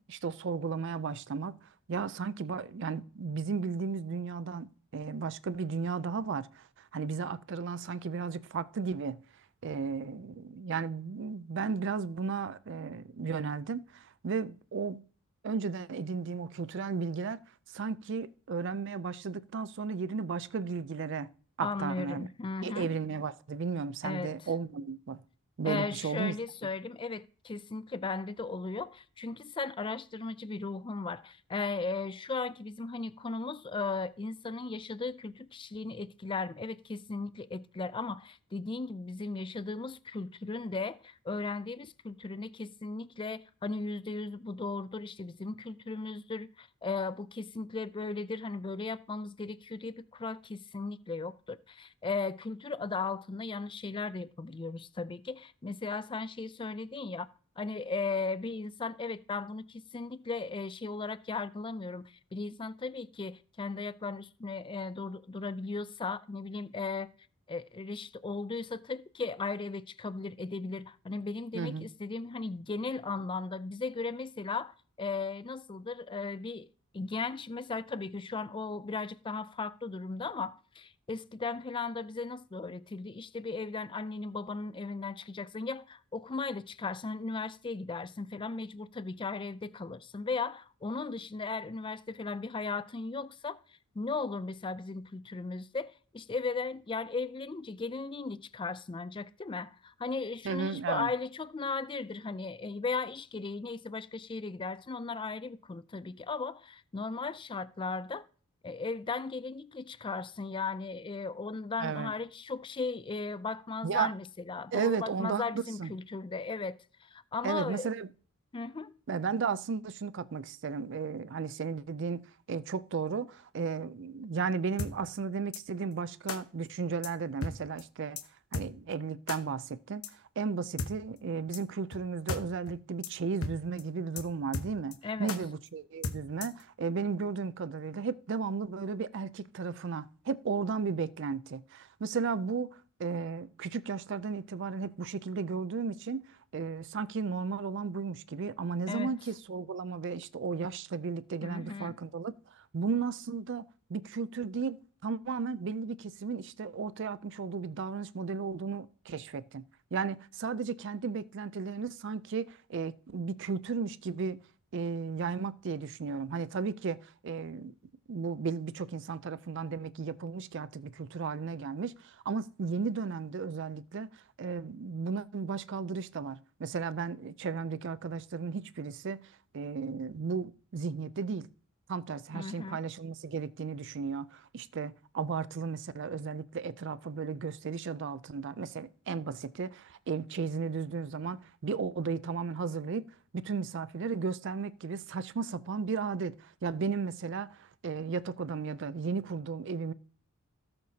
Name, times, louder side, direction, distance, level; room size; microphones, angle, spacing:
voice 1, 0.1-1.6 1.9-9.2 9.6-15.0 15.4-17.4 17.7-21.3 21.6-22.3 22.6-25.2 25.6-26.4 71.5-71.9 100.4-101.1 111.8-112.1 113.8-114.1 114.7-115.4 115.8-115.9 117.4-118.1 119.1-128.2 128.5-130.0 130.4-142.7 143.0-146.2 146.5-159.6 159.9-164.4 164.7-167.7 168.1-174.1 174.4-179.3 179.5-181.5 181.9-193.1 193.3-199.9, right 5 dB, 60° right, 0.4 m, -34 dB
voice 2, 21.6-23.0 24.0-24.4 25.7-57.3 57.6-67.1 67.5-76.7 76.9-93.6 94.0-108.2 108.6-117.9 118.5-118.9 135.0-135.3 148.9-149.1 151.4-152.0 182.3-182.8, left 4 dB, 25° left, 0.4 m, -37 dB
sound 1, 124.8-124.9 125.5-125.6 126.3-126.4 127.0-127.1 127.4-127.5 127.8-127.9 128.2-128.3 128.5-128.7 129.3-129.4 130.0-130.1 130.8-130.9 131.5-131.6 131.9-132.0 132.3-132.4 132.7-132.8 133.0-133.1 133.4-133.5 133.8-133.9 134.2-134.3 134.5-135.0 135.3-135.4 136.0-136.6, left 3 dB, 85° left, 1.0 m, -35 dB
17.0 x 6.6 x 2.8 m
head